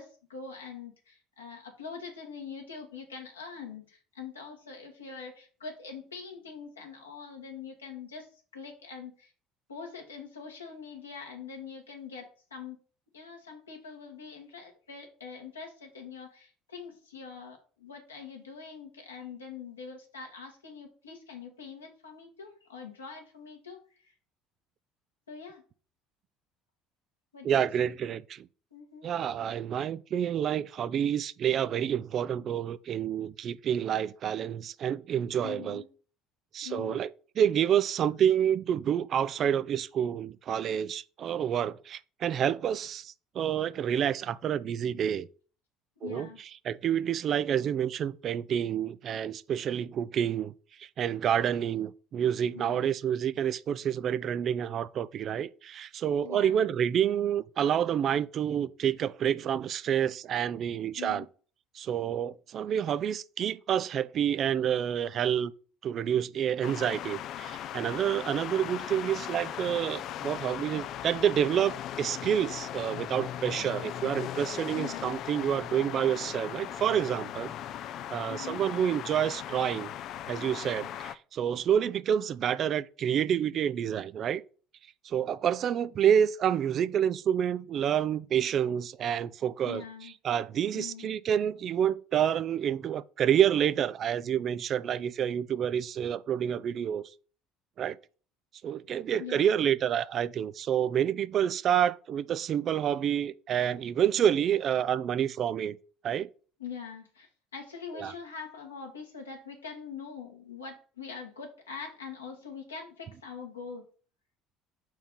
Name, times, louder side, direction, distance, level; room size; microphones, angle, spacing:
voice 1, 0.0-9.3 9.7-12.8 13.1-24.1 25.3-25.6 27.3-27.9 28.7-29.1 35.4-35.9 36.6-37.0 46.0-46.4 52.5-52.9 56.2-56.6 60.9-61.3 74.7-75.2 78.3-78.6 89.6-90.1 90.7-91.1 99.2-99.6 106.6-113.8, left 6 dB, 85° left, 1.6 m, -44 dB
voice 2, 27.4-28.5 29.0-35.8 36.5-37.1 37.4-45.3 46.0-46.3 46.7-50.5 50.8-61.2 61.8-65.5 65.8-77.5 78.1-79.9 80.3-84.4 85.0-89.8 90.2-97.0 97.8-98.0 98.6-105.8 106.0-106.3 108.0-108.1, right 9 dB, 45° right, 0.4 m, -28 dB
sound 1, 66.6-81.2, left 11 dB, 55° left, 0.4 m, -38 dB
5.8 x 4.5 x 5.4 m
figure-of-eight pair, 60°, 0 cm